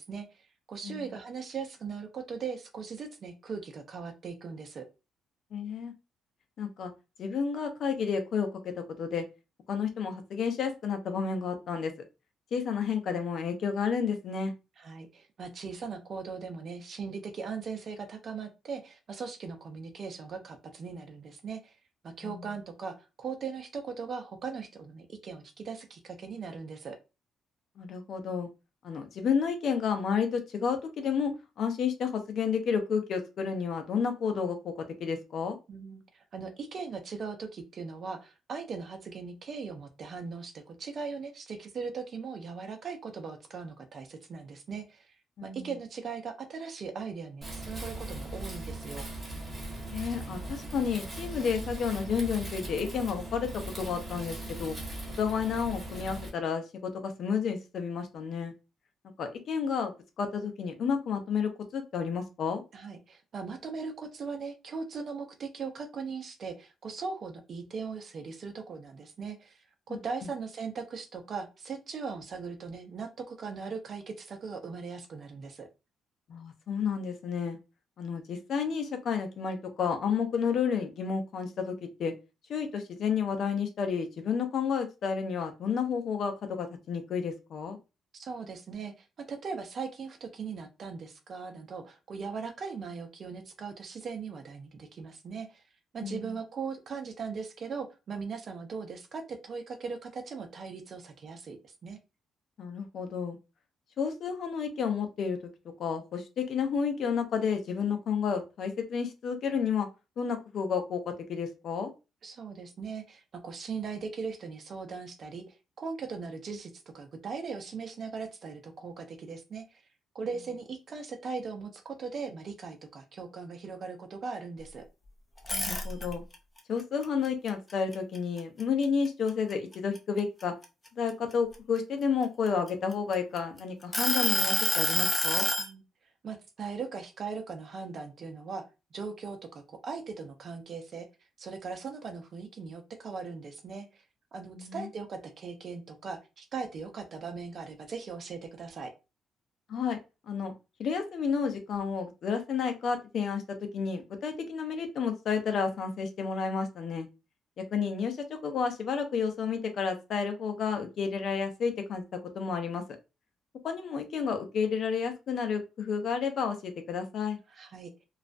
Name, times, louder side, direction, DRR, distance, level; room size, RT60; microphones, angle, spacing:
voice 1, 0.0-4.8 14.8-21.8 22.0-27.0 35.7-45.1 45.4-49.1 62.7-75.7 88.1-95.6 95.9-102.0 112.2-119.8 120.1-124.8 135.6-135.8 136.2-138.6 138.9-141.1 141.4-144.0 144.3-148.9 167.5-167.9, right 5 dB, 50° right, 6 dB, 0.6 m, -39 dB
voice 2, 5.5-5.9 6.6-6.9 7.2-9.2 9.7-11.9 12.5-14.5 22.2-22.5 27.8-28.5 28.8-34.7 35.0-35.6 45.4-45.7 49.9-53.5 53.8-54.8 55.2-58.5 59.2-62.6 69.9-70.0 76.3-77.6 78.0-81.7 82.0-82.1 82.5-87.8 96.0-96.3 102.6-103.4 104.0-105.4 105.8-109.9 110.2-111.9 125.5-126.2 126.7-130.5 130.9-135.5 144.5-144.9 149.7-150.0 150.3-150.5 150.8-157.1 157.6-162.0 162.3-162.8 163.6-167.4, left 6 dB, 65° left, 6 dB, 0.6 m, -31 dB
Wind, 47.4-56.3, right 1 dB, 20° right, 1.1 m, -39 dB
sound 1, 125.4-126.3 126.8-128.6 129.0-129.3 129.7-131.5 132.2-133.4 133.9-135.7, left 1 dB, 25° left, 0.6 m, -27 dB
2.4 x 2.1 x 2.5 m, 0.28 s
cardioid pair, 90°, 0 cm